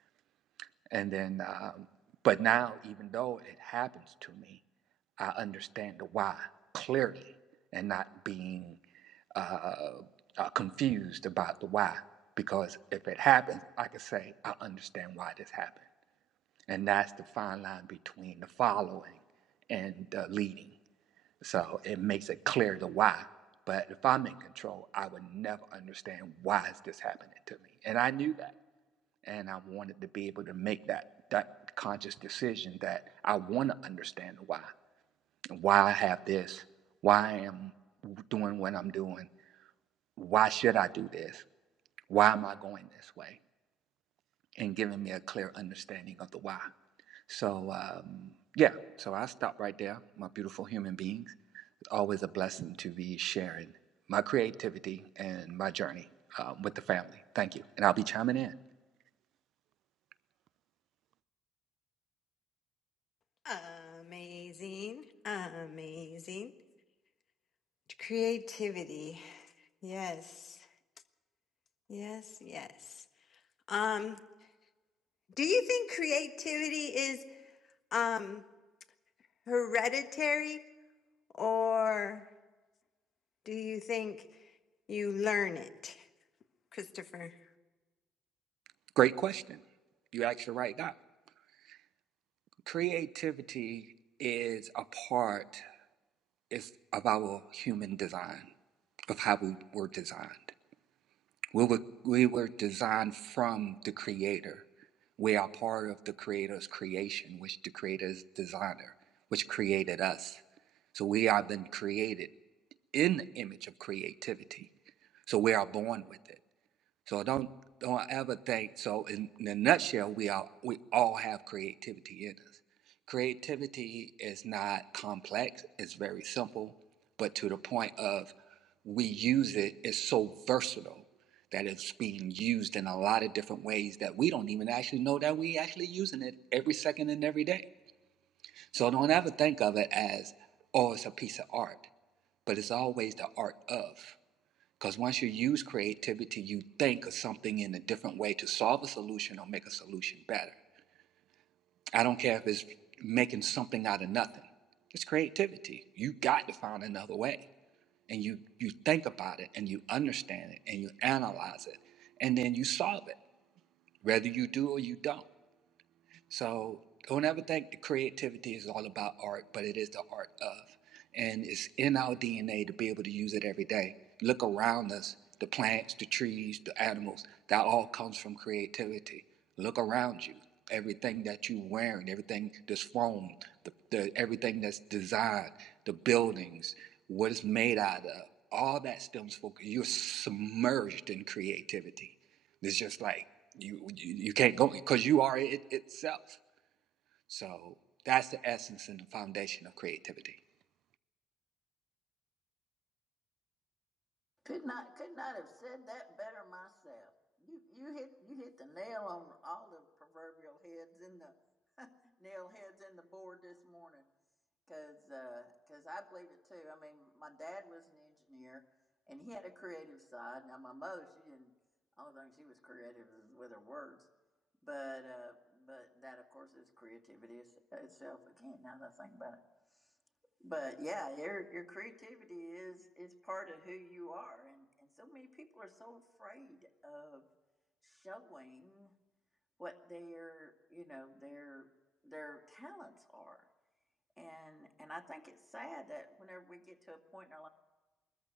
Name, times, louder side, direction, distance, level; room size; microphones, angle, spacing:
voice 1, 0.6-1.9 2.2-4.6 5.2-6.5 6.7-7.2 7.7-8.8 9.3-10.1 10.3-12.0 12.4-15.7 16.7-19.2 19.7-20.7 21.4-23.3 23.7-27.2 27.5-28.5 29.2-31.0 31.3-31.5 31.8-34.7 35.5-36.6 37.0-37.7 38.0-39.3 40.2-41.4 42.1-43.4 44.5-46.7 47.1-51.6 51.9-53.7 54.1-58.5 89.0-89.6 90.1-90.9 91.7-91.8 92.7-93.9 94.2-95.8 96.5-98.5 99.1-100.4 101.5-104.6 105.2-108.9 109.3-110.4 110.9-112.3 112.9-114.7 115.3-116.2 117.1-117.5 117.8-122.3 123.1-126.7 127.2-128.3 128.8-131.0 131.5-137.6 138.5-140.3 140.7-141.8 142.5-144.1 144.8-150.5 151.9-152.6 153.0-154.3 154.9-157.4 158.1-163.2 164.0-165.2 166.3-166.8 167.1-170.6 170.9-173.9 174.2-175.1 175.4-179.2 179.6-180.4 180.7-183.5 183.9-192.1 192.6-193.2 193.5-196.4 197.3-197.7 198.1-200.4, right 12 dB, 75° right, 0.7 m, -33 dB
voice 2, 63.4-66.5 68.0-69.5 69.8-70.6 71.9-73.0 73.7-74.2 75.4-77.2 77.9-78.4 79.5-80.6 81.3-82.2 83.5-84.2 84.9-86.0 86.7-87.4, left 6 dB, 55° left, 1.5 m, -35 dB
voice 3, 204.4-207.1 207.4-211.3 211.8-211.9 212.2-214.0 214.7-218.6 219.1-221.5 222.0-224.1 224.6-229.4 230.4-237.3 237.8-238.9 239.6-241.7 242.0-243.5 244.2-247.5, equal, 5° left, 2.2 m, -49 dB
21.0 x 14.0 x 9.2 m
cardioid pair, 85°, 0 cm